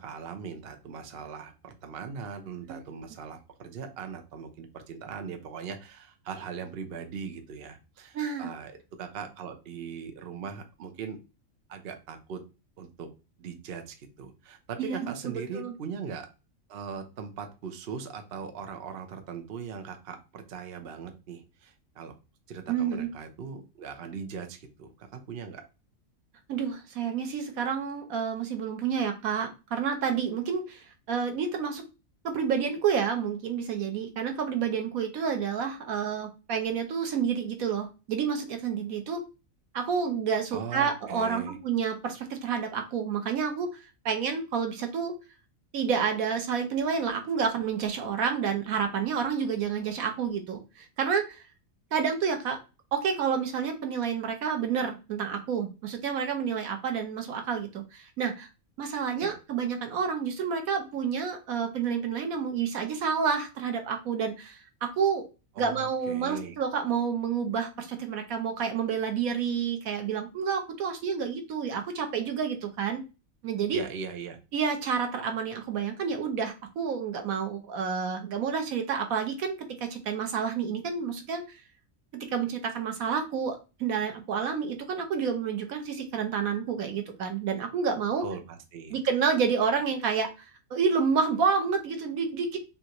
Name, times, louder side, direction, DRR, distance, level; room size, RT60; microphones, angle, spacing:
voice 1, 0.0-11.2 11.7-12.4 12.8-13.1 13.4-16.3 16.7-22.1 22.5-25.6 40.5-41.6 59.2-59.3 65.6-66.5 73.7-74.4 88.2-89.0, right 6 dB, 55° right, 6 dB, 0.9 m, -40 dB
voice 2, 8.1-8.5 14.8-15.7 22.7-23.1 26.5-31.8 32.2-39.2 39.7-45.1 45.7-51.4 51.9-52.6 52.9-58.5 58.8-65.2 65.6-73.0 73.4-73.8 74.5-81.4 82.1-88.2 88.9-90.3 90.7-92.6, right 6 dB, 85° right, 5 dB, 1.3 m, -29 dB
5.5 x 2.6 x 3.0 m, 0.29 s
omnidirectional pair, 1.4 m